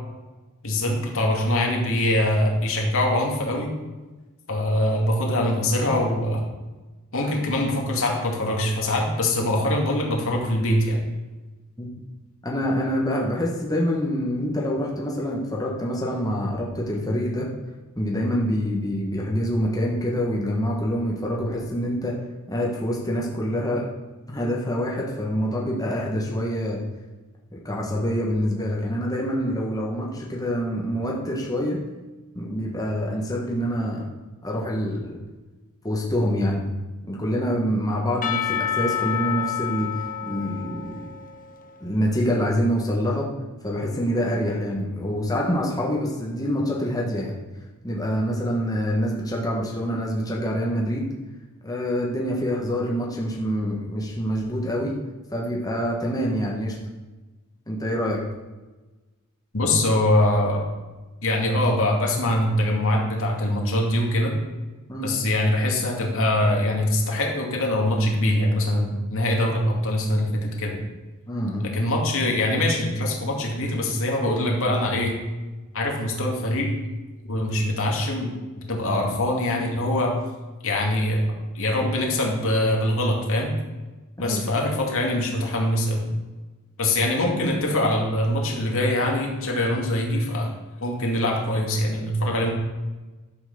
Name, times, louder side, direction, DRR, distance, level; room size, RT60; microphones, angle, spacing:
voice 1, 0.6-3.7 4.5-6.4 7.1-11.0 59.5-60.7 61.2-64.3 65.0-70.8 71.7-75.1 75.7-76.7 77.2-78.3 78.7-80.2 80.6-81.2 81.5-83.5 84.2-86.0 86.8-90.5 90.8-92.5, left 1 dB, 65° left, 0 dB, 2.6 m, -23 dB
voice 2, 12.4-17.5 18.0-22.1 22.5-23.8 24.3-26.8 27.5-31.8 32.3-34.0 34.4-35.2 35.8-36.7 37.1-41.1 41.8-43.3 43.6-47.4 47.8-51.1 51.6-54.9 55.3-56.8 57.7-58.2 64.9-65.1 71.3-71.7 84.2-84.4, equal, 15° left, -3 dB, 1.6 m, -26 dB
Percussion / Church bell, 38.2-42.2, left 9 dB, 40° left, 0.8 m, -29 dB
11.5 x 6.1 x 7.0 m, 1.2 s
head